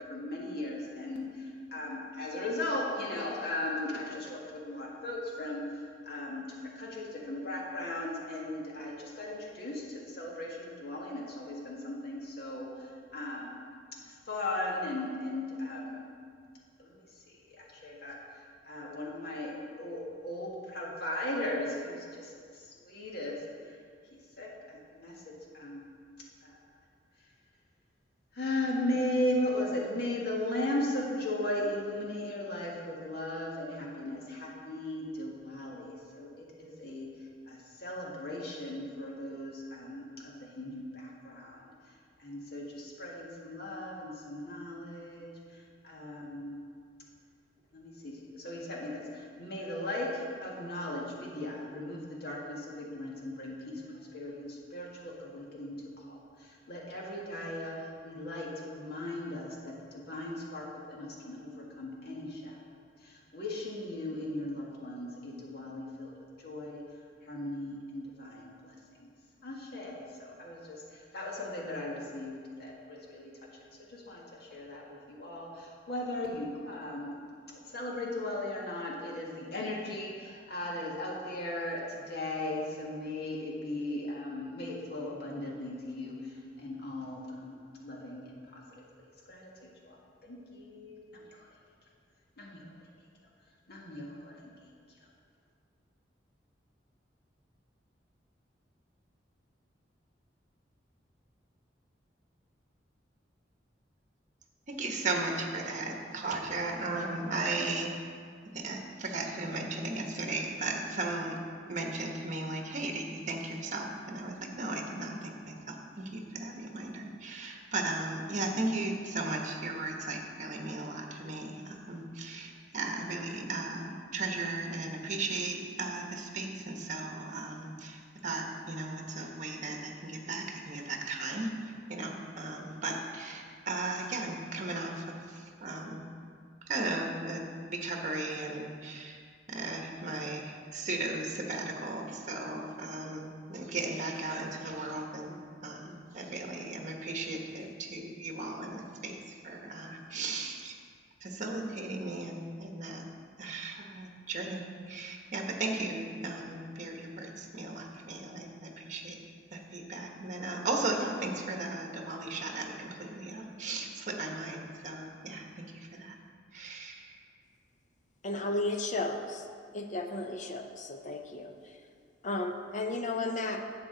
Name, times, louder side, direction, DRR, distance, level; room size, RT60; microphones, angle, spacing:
voice 1, 0.0-6.4 6.7-13.6 14.0-16.1 16.8-18.2 18.6-23.4 23.6-23.8 24.4-25.2 25.5-25.9 26.4-26.6 28.3-37.1 37.5-41.6 42.2-46.6 47.7-53.8 54.1-62.6 63.0-66.1 66.4-66.8 67.2-69.1 69.4-73.3 73.9-77.1 77.6-87.6 87.8-88.6 88.9-91.5 92.4-92.7 93.7-94.5, left 1 dB, 60° left, -2 dB, 1.7 m, -37 dB
voice 2, 104.7-107.9 108.5-111.4 111.7-131.5 131.9-136.1 136.7-137.4 137.7-139.2 139.5-150.8 151.2-153.0 153.4-159.2 159.5-166.2 166.5-167.1, right 2 dB, 45° right, 2 dB, 1.1 m, -36 dB
voice 3, 168.2-169.5 169.7-171.5 172.2-173.6, left 2 dB, 45° left, 5 dB, 0.7 m, -34 dB
11.5 x 7.6 x 3.9 m, 2.1 s
head